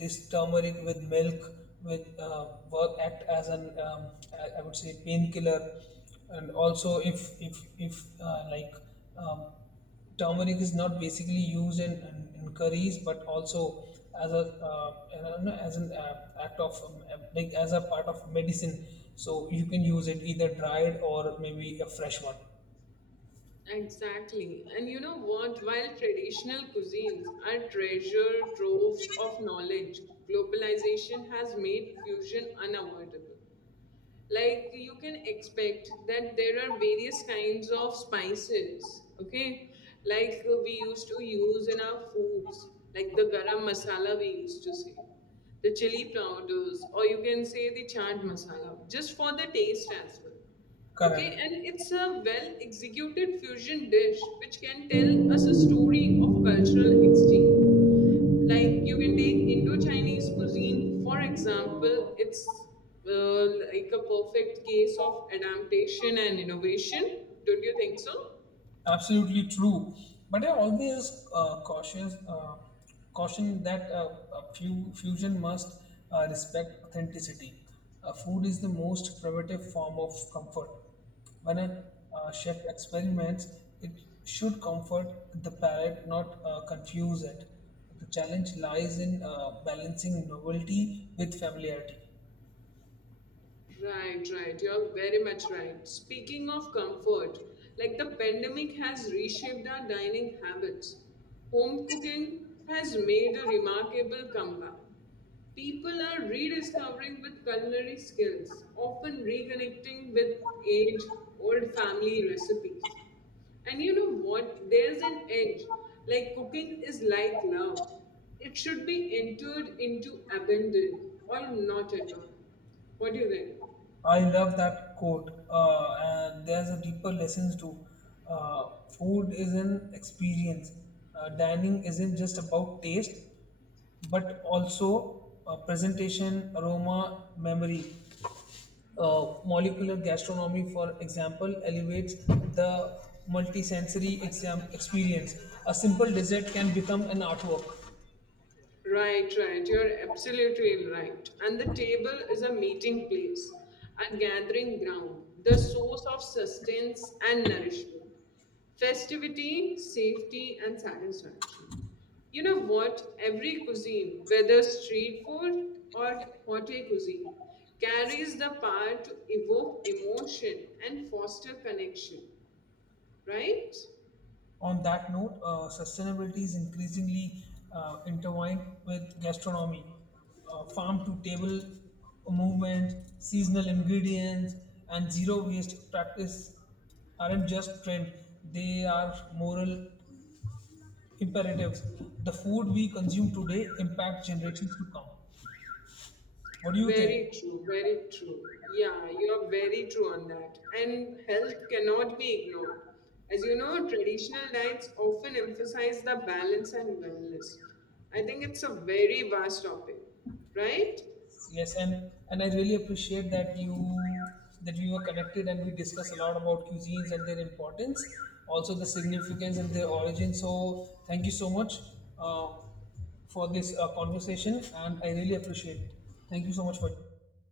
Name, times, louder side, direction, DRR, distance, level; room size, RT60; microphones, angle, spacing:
voice 1, 0.0-1.5 1.8-5.6 6.3-8.7 9.2-9.4 10.2-13.7 14.1-18.8 19.2-22.3 29.1-29.2 32.0-32.1 44.7-44.8 51.0-51.2 65.0-65.1 66.0-66.1 66.9-67.0 68.9-72.6 73.1-75.6 76.1-76.7 76.9-77.5 78.0-80.7 81.4-81.7 82.1-83.4 83.8-83.9 84.3-85.1 85.3-87.3 88.1-90.9 91.2-91.8 99.4-99.5 111.0-111.1 117.3-117.4 117.8-117.9 124.0-125.2 125.5-127.7 128.3-128.7 129.0-129.8 130.2-130.6 131.1-133.1 134.0-135.0 135.5-137.1 137.4-138.7 139.0-147.9 151.7-151.8 155.5-155.6 161.7-161.9 174.6-177.3 177.7-178.6 178.9-179.8 180.5-181.7 182.3-182.9 183.2-184.5 184.9-185.7 185.9-186.5 187.2-188.1 188.4-189.8 191.2-195.0 195.4-196.1 196.4-197.1 197.7-197.8 198.4-198.8 200.6-200.8 201.4-201.5 202.6-202.8 203.4-203.7 204.6-204.7 211.5-212.0 212.3-214.3 214.6-220.7 221.1-221.8 222.2-222.5 223.3-225.8 226.3-226.9, left 2 dB, 30° left, 5 dB, 0.6 m, -31 dB
voice 2, 23.7-30.0 30.3-33.2 34.3-42.6 42.9-45.0 45.6-50.3 51.2-54.3 54.6-57.6 58.4-62.5 63.0-67.1 67.5-68.2 93.8-97.4 97.8-100.9 101.5-102.3 102.7-104.7 105.6-111.1 111.4-112.8 113.6-115.7 116.1-117.8 118.4-122.3 123.0-123.6 148.8-153.5 154.0-158.0 158.8-161.4 162.3-165.7 165.9-167.3 167.8-172.2 173.3-173.8 196.8-202.7 203.3-207.6 208.1-210.0 210.5-211.0, left 2 dB, 50° left, 10 dB, 1.2 m, -31 dB
sound 1, 54.9-62.1, right 2 dB, 50° right, 1.3 m, -22 dB
21.0 x 18.5 x 3.3 m, 0.91 s
head